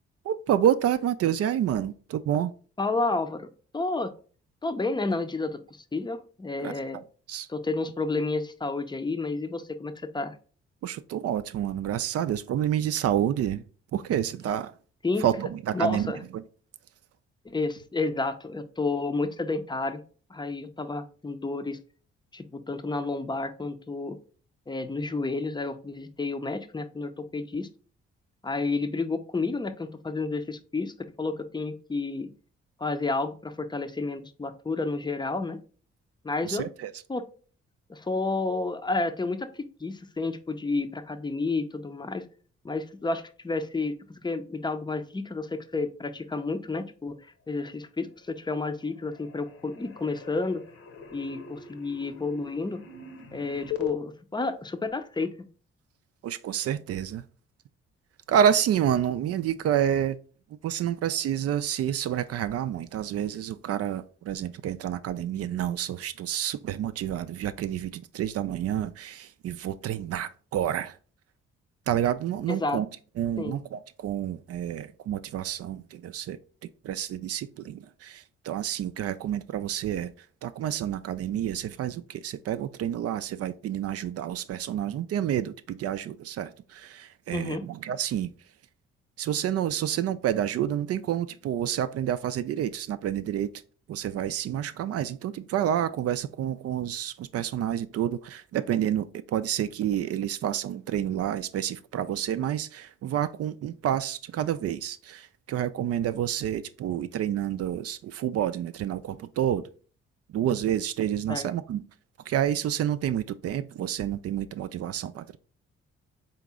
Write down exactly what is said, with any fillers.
Opa, boa tarde, Matheus. E aí, mano? Tudo bom? Fala, Álvaro. Tô, tô bem, né, na medida do possível. Graças a É, Deus. tô tendo uns probleminhas de saúde aí, mas e você, como é que você tá? Poxa, eu tô ótimo, mano. Graças a Deus. Probleminha de saúde. Por quê? Você tá. Sim, Faltou cara, muita academia, nossa, foi? ex- exato. Eu tô muito sedentário. Aí eu tava com dores, tipo, tanto na lombar quanto é, nos joelhos. Aí eu visitei o médico, né, o ortopedista. Aí ele brigou comigo, né, porque eu não tô fazendo exercício físico. Ele falou que eu tenho que fazer algo para fortalecer minha musculatura no geral, né? Com Mas eu certeza. tô Eu sou, é, tenho muita preguiça, assim, tipo, de ir pra academia e tudo mais, mas eu acho que se tivesse, se você quer me dar algumas dicas, eu sei que você pratica muito, né, tipo, exercício físico, se você tiver umas dicas, assim, para eu co- ir começando e conseguir ir evoluindo, é, tipo, super, super aceito. Poxa, com certeza. Cara, assim, mano, minha dica é. Você não precisa se sobrecarregar muito. Às vezes o cara, por exemplo, quer entrar na academia. Não, eu só estou super motivado. Vi aquele vídeo de três da manhã e vou treinar agora. Tá ligado? Não, não Exato, conte com, não sim. conte com, é, com motivação, entendeu? Você tem que precisar de disciplina. Então, assim, o que eu recomendo pra você é, tá começando na academia, você faz o quê? Você pega o treino lá, você vai pedindo ajuda aos personagens, não tenha medo de pedir ajuda, certo? É, Uhum, porque assim, se você não, se você não pede ajuda, não tem como, tipo, você aprender a fazer direito. Se não aprender direito, você vai se machucar mais. Então, tipo, vai lá, conversa com, com os, com os personagens e tudo. Dependendo, pode ser que eles façam um treino lá específico para você, mas vá com um passo de cada vez. O que eu recomendo é você, tipo, ir treinando os- o full body, né? Treinar o corpo todo, duas vezes, três vezes na certo. semana. Porque aí, se você não tem muito tempo, você não tem muita motivação para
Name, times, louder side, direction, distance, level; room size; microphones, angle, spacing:
voice 1, 0.2-2.5 6.6-6.7 7.3-7.5 10.8-13.6 13.9-14.7 15.2-16.1 36.4-36.9 56.2-57.2 58.3-60.2 60.6-71.0 71.9-72.9 73.2-76.4 76.8-88.3 89.2-93.5 93.9-109.6 110.3-111.8 112.3-115.4, right 10 dB, 55° right, 0.4 m, -29 dB
voice 2, 2.8-4.1 4.6-5.6 5.9-7.0 7.5-10.3 15.0-15.3 15.7-16.2 17.4-20.0 20.3-21.8 22.3-24.2 24.7-27.7 28.4-32.3 32.8-35.6 36.2-36.6 37.1-37.2 37.9-42.2 42.6-47.2 47.5-50.6 51.1-52.8 53.3-55.5 72.5-72.8 73.4-73.6 87.3-87.6 111.3-111.5, left 3 dB, 15° left, 0.6 m, -31 dB
sound 1, 48.0-48.5 48.8-54.0, left 9 dB, 50° left, 0.9 m, -40 dB
3.9 x 2.8 x 3.6 m
hypercardioid pair, 45°, 29 cm